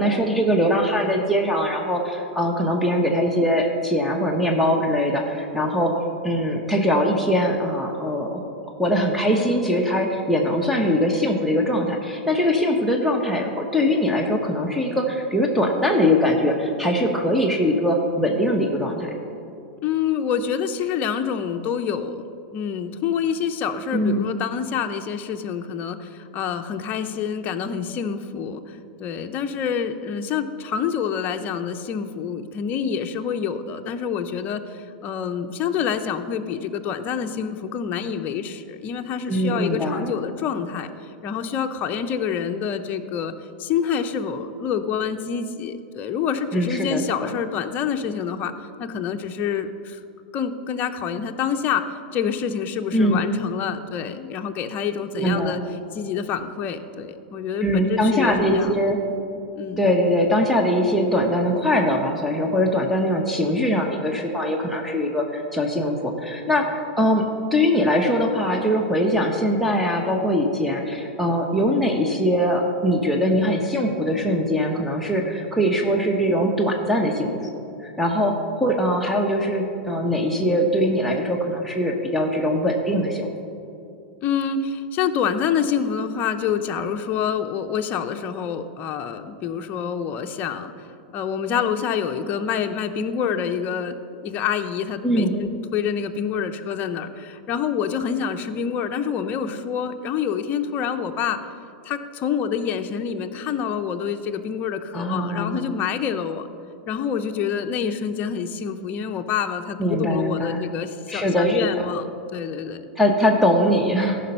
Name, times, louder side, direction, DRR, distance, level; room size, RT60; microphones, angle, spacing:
voice 1, 0.0-5.9 6.2-8.4 8.8-19.1 23.9-24.3 39.3-40.1 46.5-47.0 52.9-53.2 55.1-55.6 57.6-59.0 59.8-67.2 67.5-77.4 77.8-83.3 95.0-95.4 104.9-105.6 109.8-110.6 111.1-111.7 113.0-114.2, equal, ahead, 0 dB, 0.9 m, -22 dB
voice 2, 19.8-22.2 22.5-43.3 43.6-48.5 48.8-50.0 50.3-55.6 55.9-58.7 59.6-59.8 84.2-90.7 91.1-101.4 101.8-106.4 106.9-112.8, left 7 dB, 35° left, 6 dB, 0.6 m, -27 dB
14.0 x 5.3 x 5.6 m, 2.6 s
hypercardioid pair, 120°, 5 cm